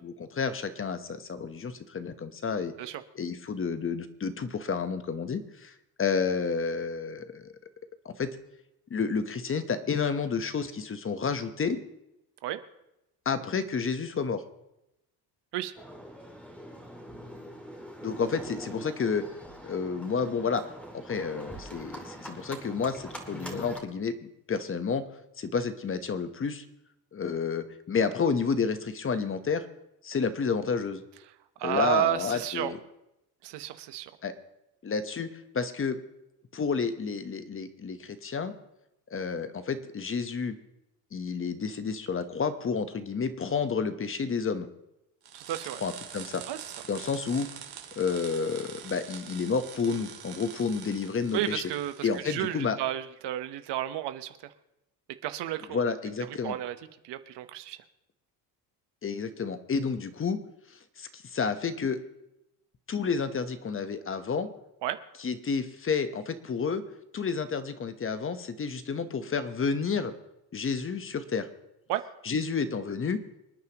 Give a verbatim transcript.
Au contraire, chacun a sa sa religion, c'est très bien comme ça et Bien sûr. et il faut de de de tout pour faire un monde, comme on dit. Heu, en fait, le le christianisme, tu as énormément de choses qui se sont rajoutées Oui. après que Jésus soit mort. Oui. Donc en fait, c'est c'est pour ça que, heu, moi, bon voilà, après, heu, c'est c'est c'est pour ça que moi, cette religion-là, entre guillemets, personnellement, c'est pas celle qui m'attire le plus, heu, mais après au niveau des restrictions alimentaires, c'est la plus avantageuse. Là, Ah, alors c'est là, sûr. c'est C'est sûr, c'est sûr. ouais, là-dessus, parce que pour les les les les les chrétiens, heu, en fait, Jésus, il est décédé sur la croix pour, entre guillemets, «prendre le péché des hommes». Tout à fait, Je ouais. crois un truc comme ça. Ouais, c'est ça. Dans le sens où, heu, bah, il il est mort pour nous, en gros pour nous délivrer de nos Oui, parce péchés que parce et en que fait, du Dieu coup, ma l'a t'a littéralement ramené sur terre et que personne l'a cru, en fait. voilà, Ça a été pris par un exactement. hérétique et puis hop, ils l'ont crucifié. Exactement et donc du coup, ce qui ça a fait que tous les interdits qu'on avait avant, Ouais. qui étaient faits en fait, pour eux, tous les interdits qu'on était avant, c'était justement pour faire venir Jésus sur terre. Ouais. Jésus étant venu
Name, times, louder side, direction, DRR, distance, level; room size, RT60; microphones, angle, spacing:
voice 1, 0.0-2.7 3.1-7.5 8.0-8.3 8.9-11.8 13.2-14.4 18.0-19.2 19.6-20.6 20.9-25.0 25.4-26.6 27.1-29.7 30.0-31.0 31.6-32.8 34.2-34.3 34.8-36.0 36.5-38.5 39.1-40.6 41.1-44.7 45.8-46.4 46.9-47.5 47.9-51.6 52.0-52.8 55.7-56.6 59.0-60.4 60.7-62.0 62.9-64.5 65.2-66.8 67.1-70.1 70.5-71.5 72.2-73.2, left 5 dB, 30° left, 10 dB, 1.1 m, -30 dB
Livestock farm animals working animals, 15.8-23.8, right 1 dB, 5° left, 2.4 m, -43 dB
voice 2, 31.6-32.7 33.4-34.1 45.3-45.8 46.5-46.7 51.3-54.5 55.2-55.8 56.4-56.8 57.0-57.8 64.8-65.0 71.9-72.0, right 13 dB, 80° right, 10 dB, 1.1 m, -32 dB
sound 1, 45.2-52.5, right 8 dB, 60° right, 2.4 m, -45 dB
27.0 x 9.5 x 3.0 m, 0.88 s
cardioid pair, 115°, 41 cm